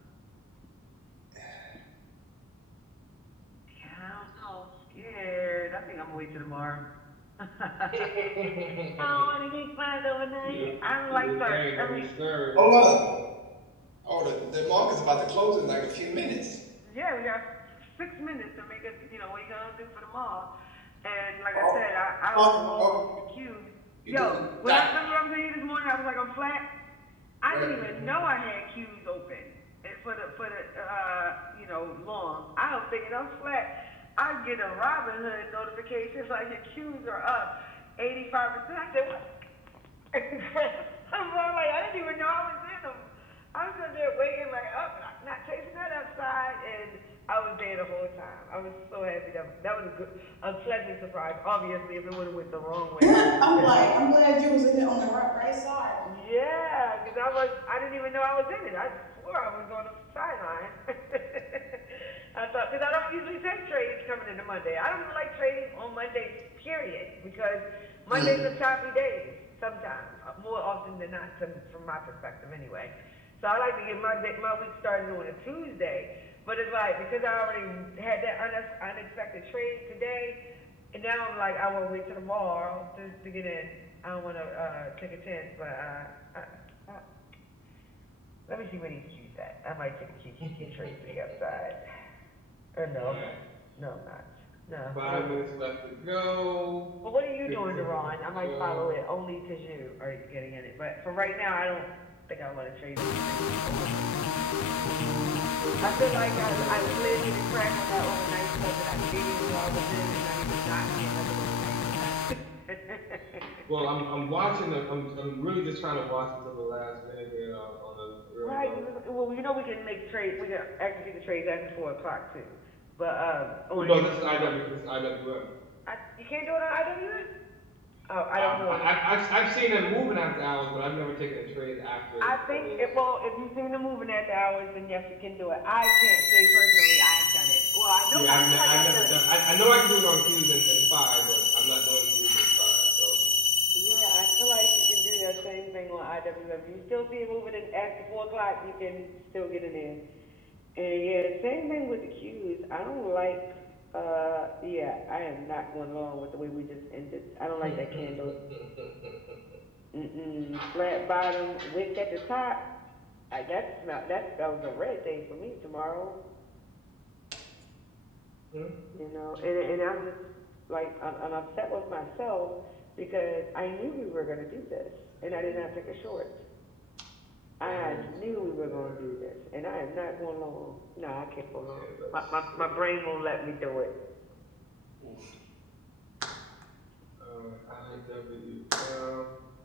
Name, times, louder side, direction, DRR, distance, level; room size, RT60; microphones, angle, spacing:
voice 1, 1.3-1.7 12.6-13.0 14.0-16.6 21.5-21.7 22.3-22.5 22.8-22.9 24.1-24.4 24.7-24.8 27.5-27.7 68.1-68.3 185.0-185.2, right 1 dB, 60° right, 1 dB, 1.1 m, -23 dB
voice 2, 3.7-4.7 4.9-6.9 7.4-8.1 9.0-12.1 16.9-17.4 17.8-23.1 23.4-23.7 24.1-26.6 27.4-29.5 29.8-39.2 40.1-47.0 47.3-53.3 53.6-53.8 56.0-61.6 61.9-80.3 80.9-83.8 84.0-86.1 86.3-86.5 86.9-87.0 88.5-92.1 92.8-93.4 93.8-94.2 94.7-95.4 97.0-101.9 102.3-104.1 105.8-112.4 112.7-113.4 118.4-122.5 123.0-124.0 124.4-124.7 125.9-127.3 128.1-128.9 132.2-139.2 143.7-150.0 150.7-153.4 153.9-158.4 159.9-162.6 163.3-166.1 168.9-170.1 170.7-172.5 173.0-174.8 175.2-176.3 177.6-181.3 181.5-183.9, left 1 dB, 5° left, 3 dB, 0.5 m, -33 dB
voice 3, 7.9-9.1 10.4-10.7 11.1-12.6 13.1-13.2 27.7-28.1 90.4-90.9 93.0-93.3 94.9-96.9 97.5-98.8 104.7-106.1 106.5-107.1 113.4-118.8 123.7-125.5 128.3-132.8 138.1-143.2 144.0-144.2 157.6-159.6 160.5-160.8 161.2-161.3 168.5-168.7 175.3-175.5 177.6-178.1 178.3-178.8 181.8-182.1 187.2-189.2, right 2 dB, 25° right, 1 dB, 0.8 m, -31 dB
voice 4, 53.0-56.0, right 1 dB, 85° right, -2 dB, 1.6 m, -21 dB
sound 1, 103.0-112.3, left 7 dB, 80° left, 0.3 m, -30 dB
sound 2, 135.8-145.4, left 5 dB, 60° left, 0.9 m, -23 dB
9.4 x 3.8 x 3.8 m, 1.2 s
head